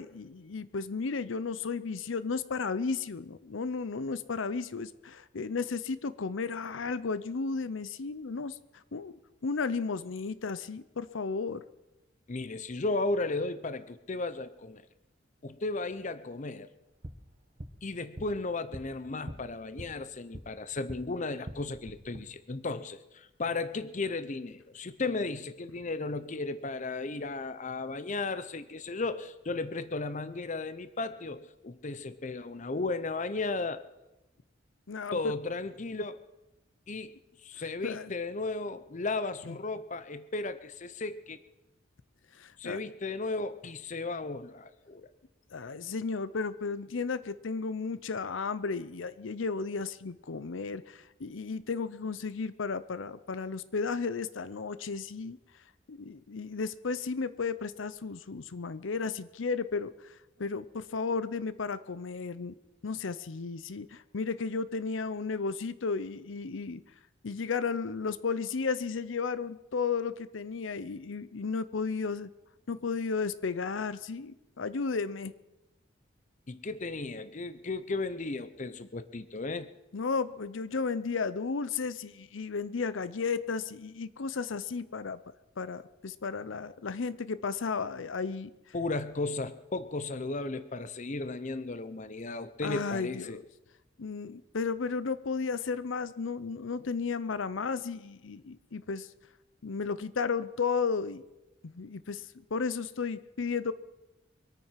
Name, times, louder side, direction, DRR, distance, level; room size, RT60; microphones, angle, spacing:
voice 1, 0.0-11.6 34.9-35.3 37.8-38.1 39.5-39.6 42.4-42.8 45.5-55.4 55.9-62.5 62.8-66.8 67.2-72.3 72.7-75.3 79.9-85.2 85.6-88.5 92.6-93.4 94.0-99.1 99.6-101.2 101.6-102.3 102.5-103.7, left 4 dB, 80° left, 15 dB, 0.6 m, -34 dB
voice 2, 12.3-14.9 15.4-16.7 17.8-33.8 35.1-36.2 36.9-37.1 37.4-41.4 42.6-45.1 76.5-79.7 88.7-93.4, left 3 dB, 40° left, 14 dB, 0.7 m, -35 dB
sound 1, 16.8-21.1 21.4-22.2, right 1 dB, 35° right, 1.2 m, -46 dB
24.0 x 9.2 x 5.8 m, 0.98 s
head